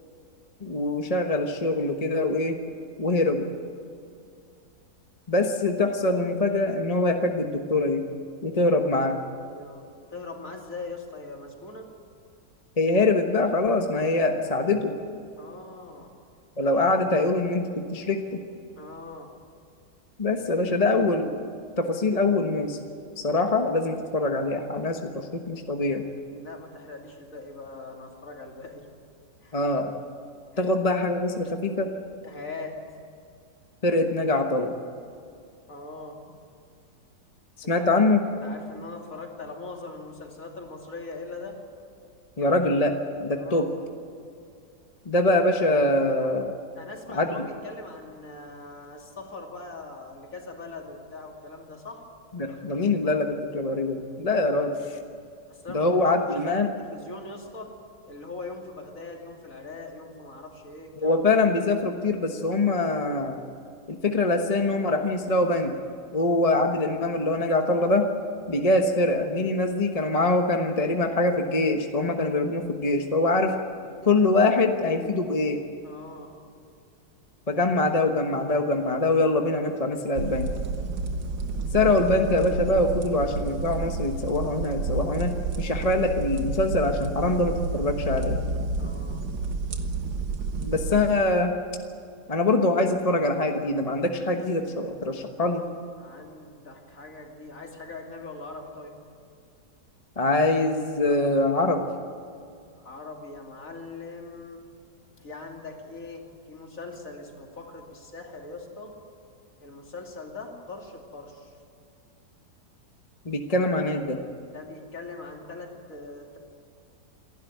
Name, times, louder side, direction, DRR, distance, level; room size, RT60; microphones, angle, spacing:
voice 1, 0.6-2.6 3.0-3.5 5.3-8.0 8.4-9.2 12.8-15.0 16.6-18.4 20.2-21.3 21.8-22.8 23.2-26.0 29.5-29.9 30.6-31.9 33.8-34.7 37.7-38.2 42.4-42.9 43.2-43.7 45.0-46.5 47.1-47.5 52.3-55.0 55.7-56.7 61.0-63.4 63.9-65.7 66.1-68.1 68.5-73.6 74.0-75.6 77.5-80.5 81.7-88.4 90.6-91.5 92.3-95.6 100.2-101.8 113.2-114.2, left 2 dB, 25° left, 4 dB, 1.1 m, -24 dB
voice 2, 8.5-11.9 15.4-16.2 18.8-19.3 26.3-28.9 29.4-29.6 30.5-30.7 32.2-32.8 35.7-36.2 37.6-37.7 38.4-41.6 43.3-43.7 46.8-52.0 55.5-57.7 58.1-61.2 75.8-76.3 88.8-89.2 96.0-99.0 102.8-104.6 105.2-108.9 109.6-111.5 114.5-116.4, left 3 dB, 45° left, 1 dB, 3.0 m, -41 dB
sound 1, 80.1-91.1, right 3 dB, 85° right, 2.1 m, -30 dB
27.5 x 12.0 x 9.3 m, 2.4 s
omnidirectional pair, 1.9 m